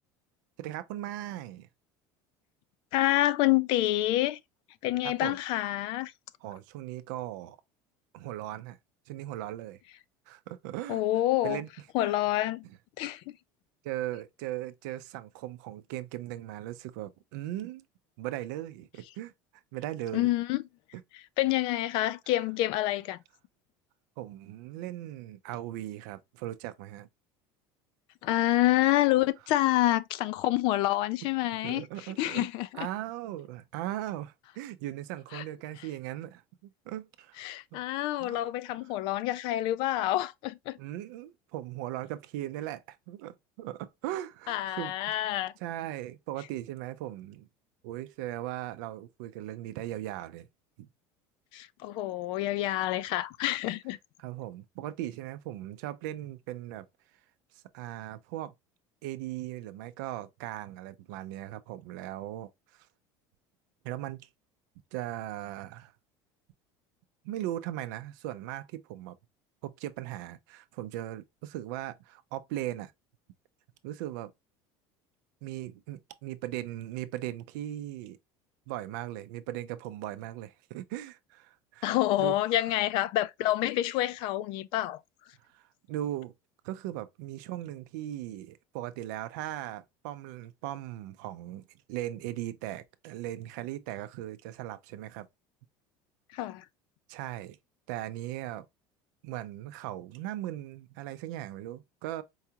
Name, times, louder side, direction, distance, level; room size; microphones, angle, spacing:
voice 1, 0.6-1.7 5.0-5.4 6.4-7.6 8.1-8.8 9.1-9.8 10.3-11.0 11.4-11.7 13.8-17.8 18.2-19.3 19.7-20.3 24.2-27.1 31.6-32.5 32.8-37.4 37.7-37.8 38.2-38.5 40.8-44.9 45.6-47.5 47.8-50.5 50.8-50.9 54.2-56.8 57.7-58.5 59.0-62.9 63.8-64.3 64.9-65.9 67.2-69.2 69.6-72.9 73.8-74.3 75.4-78.2 78.7-82.3 85.5-86.3 86.6-91.6 91.9-95.3 97.1-97.6 97.9-98.7 99.2-102.2, right 14 dB, 85° right, 0.5 m, -38 dB
voice 2, 2.9-4.4 4.8-6.1 10.9-11.6 11.9-12.6 13.0-13.4 20.1-20.6 21.4-23.2 28.2-32.9 35.3-35.4 37.4-40.8 44.5-45.5 51.5-54.0 81.8-85.0 96.3-96.6, left 15 dB, 60° left, 0.3 m, -28 dB
4.7 x 2.3 x 2.7 m
cardioid pair, 145°, 10 cm